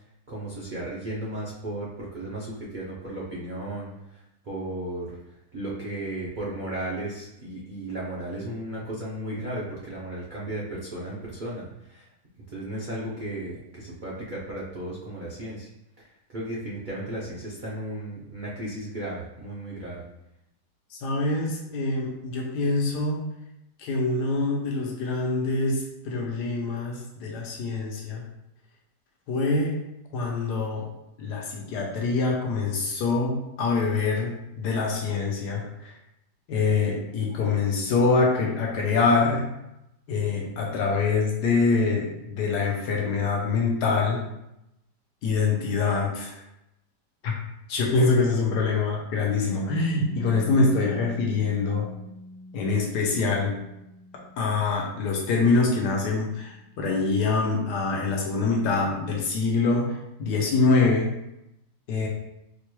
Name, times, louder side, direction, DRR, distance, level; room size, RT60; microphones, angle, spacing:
voice 1, 0.3-4.2 4.4-5.2 5.5-12.1 12.5-15.7 16.0-16.1 16.3-20.0, right 1 dB, 85° right, -6 dB, 0.4 m, -35 dB
voice 2, 20.9-23.2 23.8-28.2 29.3-29.7 30.1-30.8 31.2-35.9 36.5-39.4 40.1-44.2 45.2-46.4 47.2-47.3 47.7-51.9 52.5-53.5 54.4-61.1 61.9-62.1, left 3 dB, 80° left, -1 dB, 1.2 m, -25 dB
Piano, 49.5-56.7, left 1 dB, 40° left, 1.0 m, -44 dB
4.6 x 2.2 x 3.0 m, 0.87 s
omnidirectional pair, 1.8 m